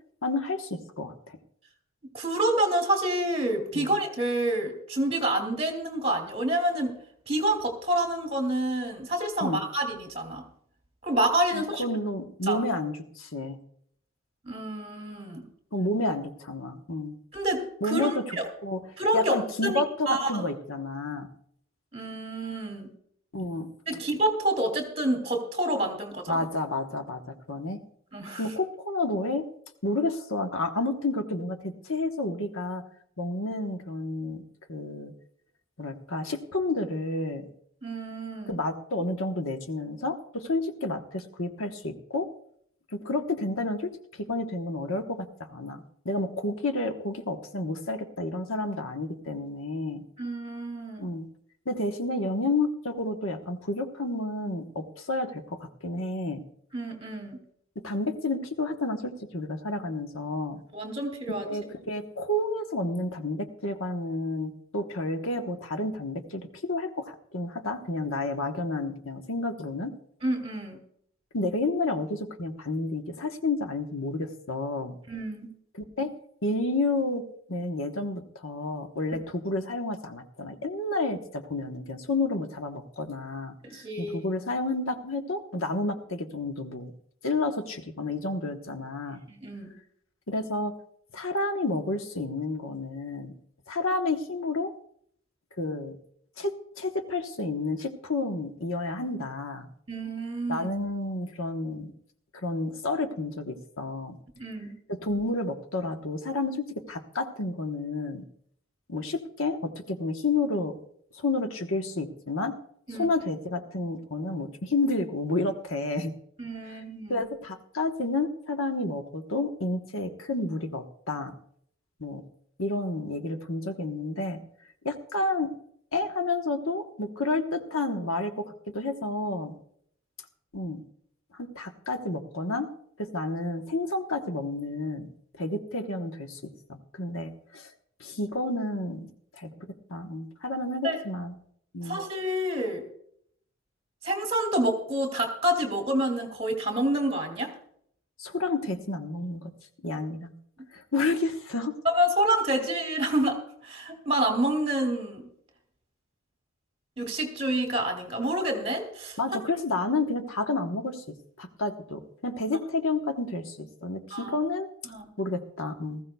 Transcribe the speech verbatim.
나는 할 수 있을 것 같아. 그러면은 사실 비건이 될 준비가 안 되는 거 아니야? 왜냐면은 비건 버터라는 거는 사실상 응. 마가린이잖아. 그럼 마가린은 사실 그건 몸에 안 좋지. 음. 몸에 안 좋잖아. 응. 근데 그런 게 좋고 그런 게 없으니까 기버터 같은 거 있잖아. 음. 응. 근데 기버터도 어쨌든 버터로 만든 거잖아. 맞아, 맞아, 맞아. 그러네. 응. 뭐 코코넛 오일? 모르겠어. 아, 아무튼 그렇게 뭔가 대체해서 우리가 먹는 그런 그 뭐랄까 식품들을 음. 그 맛도 어느 정도 내주면서 또 손쉽게 마트에서 구입할 수 있고 좀 그렇게 된다면 솔직히 비건이 되는 건 어려울 것 같지 않아. 내가 뭐 고기를 고기가 없으면 못 살겠다 이런 사람도 아니기 때문에. 음. 음. 근데 대신에 영양학적으로도 약간 부족함은 없어야 될 것 같긴 해. 음, 음. 단백질은 필요하잖아, 솔직히 우리가 살아가면서. 완전 필요하지. 그게 콩에서 얻는 단백질과는 또 별개 뭐 다른 단백질도 필요할 것 같긴 하다. 그냥 나의 막연한 그냥 생각으로는. 음, 음. 근데 내가 옛날에 어디서 그냥 봤는데 이게 사실인지 아닌지 모르겠어. 음. 근데 인류는 예전부터 원래 도구를 사용하지 않았잖아. 옛날에 진짜 보면은 그냥 손으로 뭐 잡아먹거나 도구를 사용한다고 해도 나무 막대기 정도 뭐 찔러서 죽이거나 이 정도였잖아. 음. 그래서 사람이 먹을 수 있는 거는 사람의 힘으로 그 채, 채집할 수 있는 식품이어야 한다. 음. 라는 그런 그런 썰을 본 적이 있어. 음. 동물을 먹더라도 사람은 솔직히 닭 같은 거는 뭐 쉽게 어떻게 보면 힘으로 손으로 죽일 수 있지만 음. 소나 돼지 같은 거는 뭐 좀 힘들고 뭐 이렇대. 음. 그래서 닭까지는 사람이 먹어도 인체에 큰 무리가 없다. 뭐 이런 얘기를 본 적이 있는데 약간 애 하면서도 뭐 그럴듯한 말일 것 같기도 해서 음. 한 닭까지 먹거나 그래서 나는 생선까지 먹는 베지테리언은 될 수 있어. 근데 비건은 잘 모르겠다. 하라면 하겠지만 음. 사실 생선도 먹고 닭까지 먹으면은 거의 다 먹는 거 아니야? 소랑 돼지는 안 먹는 거지. 이 아니라 모르겠어. 그러면 소랑 돼지랑만 안 먹는 육식주의가 아닌가? 모르겠네? 맞아. 그래서 나는 그냥 닭은 안 먹을 수 있어. 닭까지도. 그냥 베지테리언까지는 될 수 있어. 근데 비건은 아, 아. 모르겠다. 음.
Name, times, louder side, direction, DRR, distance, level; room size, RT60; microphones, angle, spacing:
voice 1, 0.2-1.4 3.7-3.9 9.4-9.6 11.5-13.6 15.7-17.2 17.8-18.4 18.6-18.8 19.1-21.3 23.3-23.7 26.3-27.8 28.4-29.4 29.8-32.8 33.2-34.4 34.7-35.1 35.8-37.5 38.5-42.3 42.9-50.0 51.0-51.3 51.7-56.4 57.7-60.6 61.3-69.9 71.3-74.9 75.7-76.1 76.4-77.2 77.5-86.9 87.2-89.2 90.3-90.7 91.1-93.3 93.7-94.7 95.6-95.9 96.4-96.5 96.8-99.7 100.5-101.9 102.3-104.2 104.9-108.2 108.9-110.8 111.1-112.5 112.9-116.1 116.7-116.8 117.1-121.3 122.0-122.2 122.6-124.4 124.8-125.5 125.9-129.6 130.5-130.8 131.3-132.7 133.0-135.1 135.4-137.7 138.0-139.1 139.4-141.3 141.7-142.0 148.2-149.5 149.8-150.3 150.7-151.7 159.2-161.0 161.4-164.7 165.2-166.0, left 2 dB, 75° left, 5 dB, 1.1 m, -30 dB
voice 2, 2.1-6.9 7.3-10.4 11.0-11.8 12.5-12.6 14.5-15.4 17.3-18.5 19.0-19.4 19.6-19.8 20.1-20.5 21.9-22.9 23.9-26.4 28.1-28.4 37.8-38.6 50.2-51.1 56.7-57.4 60.7-61.5 70.2-70.8 75.1-75.5 83.6-84.2 89.4-89.7 99.9-100.7 104.4-104.7 112.9-113.1 116.4-117.2 140.8-141.0 141.8-142.8 144.0-147.5 151.8-155.2 157.0-159.2 164.1-164.4 164.9-165.1, right 1 dB, 30° right, 5 dB, 2.5 m, -28 dB
19.5 x 14.5 x 2.3 m, 0.66 s
head